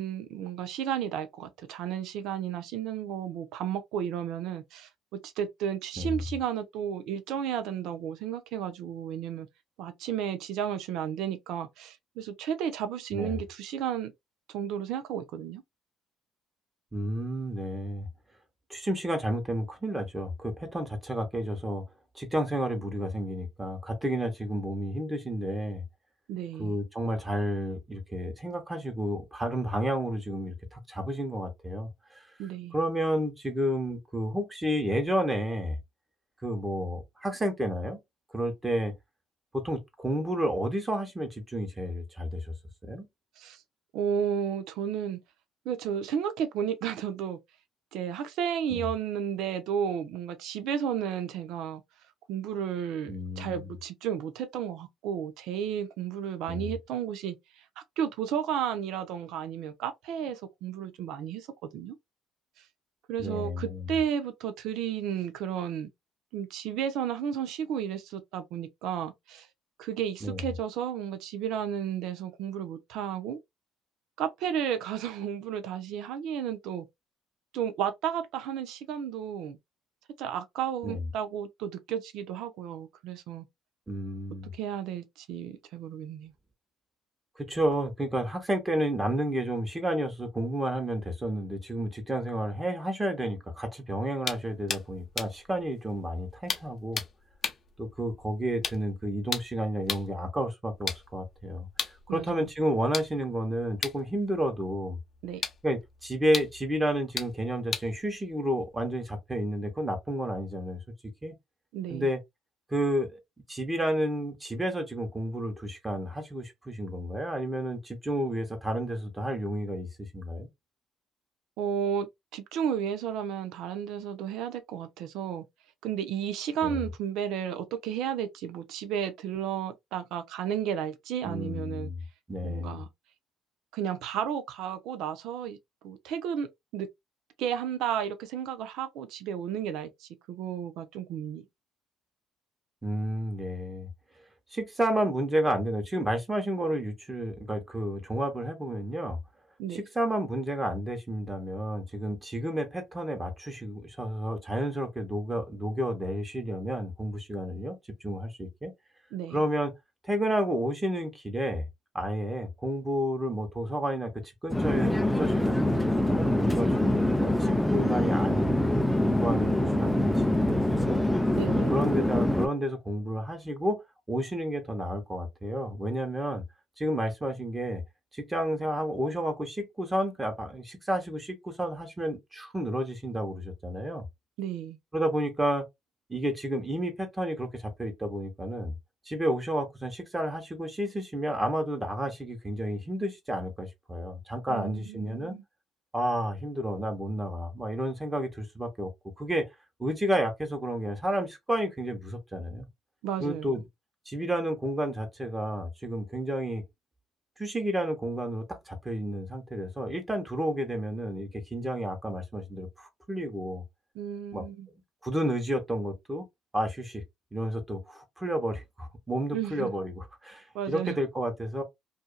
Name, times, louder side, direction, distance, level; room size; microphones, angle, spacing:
voice 1, 0.0-9.5 9.8-14.1 14.5-15.6 26.3-26.8 32.4-32.8 43.4-43.6 43.9-45.2 45.7-47.4 47.9-51.8 52.3-57.4 57.8-61.9 63.1-65.9 66.3-69.5 69.8-73.4 74.2-76.9 77.5-79.6 80.2-83.5 84.5-86.3 102.1-102.4 105.2-105.4 111.7-112.1 121.6-125.4 125.8-131.9 132.4-132.9 133.7-135.6 135.8-136.5 136.7-136.9 137.4-141.4 149.6-149.8 159.1-159.4 169.3-169.9 171.3-171.8 184.4-184.8 194.5-195.4 203.0-203.6 214.0-214.7 219.3-219.7 220.5-221.0, right 9 dB, 75° right, 0.5 m, -33 dB
voice 2, 16.9-18.1 18.7-21.8 22.1-25.8 26.6-32.2 32.7-35.8 36.4-38.0 38.3-38.9 39.5-42.5 42.8-43.1 48.7-48.9 53.1-53.7 56.5-56.7 63.2-63.9 70.2-70.5 80.8-81.0 83.9-84.5 87.4-97.0 97.8-101.7 102.1-105.0 105.6-110.8 111.2-111.3 111.9-112.2 112.7-113.2 113.5-120.5 126.6-126.9 131.2-132.0 132.3-132.8 142.8-143.9 144.5-149.2 149.7-157.8 158.0-158.7 159.3-159.7 160.0-161.7 161.9-168.7 169.0-171.0 171.7-173.8 174.1-176.4 176.8-177.8 178.1-184.0 184.9-185.6 186.1-188.8 189.1-195.4 195.9-198.9 199.2-199.5 199.8-202.7 203.2-203.6 204.1-206.6 207.4-213.6 214.3-214.4 215.0-216.3 216.5-217.0 217.3-221.6, right 1 dB, 20° right, 1.1 m, -31 dB
sound 1, 94.2-100.2 100.7-109.2, left 6 dB, 50° left, 0.7 m, -38 dB
Conversation / Chatter / Fixed-wing aircraft airplane, 164.5-172.5, left 1 dB, 5° left, 0.4 m, -25 dB
2.6 x 2.4 x 2.3 m
supercardioid pair, 65°, 0 cm